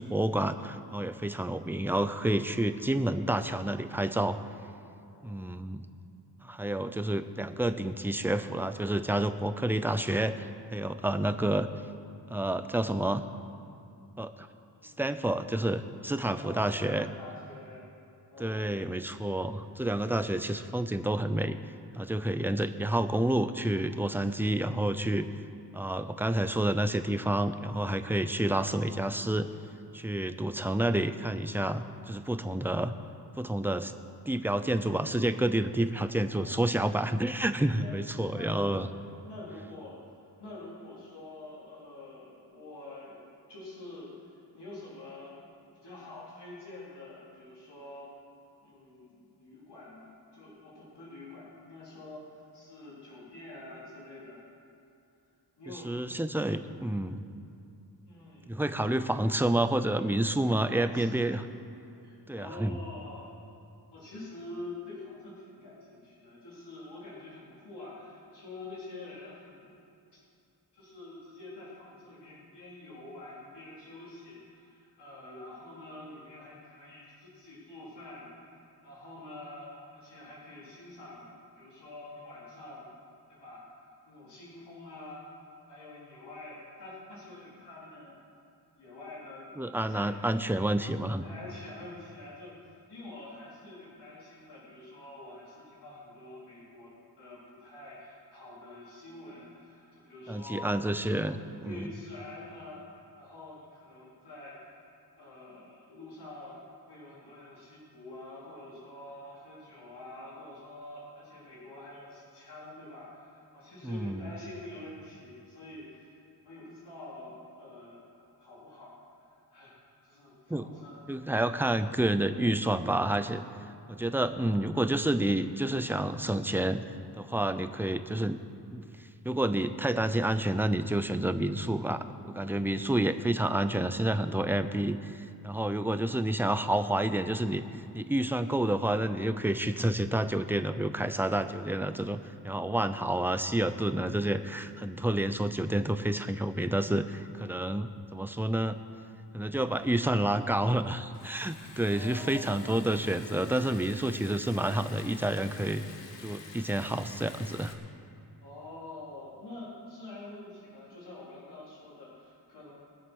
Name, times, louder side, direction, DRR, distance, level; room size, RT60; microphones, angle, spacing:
voice 1, 0.0-4.4 5.2-5.8 6.4-10.5 10.7-11.7 12.3-13.2 14.2-14.5 14.8-17.1 18.4-21.5 21.9-25.3 25.7-29.5 29.9-32.9 33.4-33.9 34.3-38.9 55.7-57.2 58.5-61.4 62.3-62.8 89.6-91.2 100.3-101.9 113.8-114.3 120.5-120.7 121.1-123.4 123.9-126.8 127.2-128.4 128.7-148.8 149.3-155.8 156.2-157.8, right 1 dB, 5° right, 10 dB, 0.6 m, -29 dB
voice 2, 4.8-5.4 6.8-7.0 14.7-15.0 16.3-17.9 18.3-18.8 20.0-20.4 36.2-36.9 37.8-38.0 38.3-38.7 39.2-40.1 40.4-45.3 45.7-48.1 48.6-54.4 55.6-55.9 58.0-58.6 60.5-61.1 61.9-63.3 63.9-69.7 70.1-70.2 70.7-78.3 78.8-82.9 83.3-85.3 85.7-88.1 88.8-90.1 90.7-100.8 101.6-102.8 103.2-104.8 105.1-106.6 106.9-116.2 116.4-121.0 151.9-152.7 158.4-162.7, left 2 dB, 70° left, -7 dB, 3.9 m, -47 dB
Liquid, 149.7-157.7, left 4 dB, 90° left, 1.4 m, -49 dB
21.0 x 8.0 x 6.3 m, 2.6 s
wide cardioid pair, 90°, 42 cm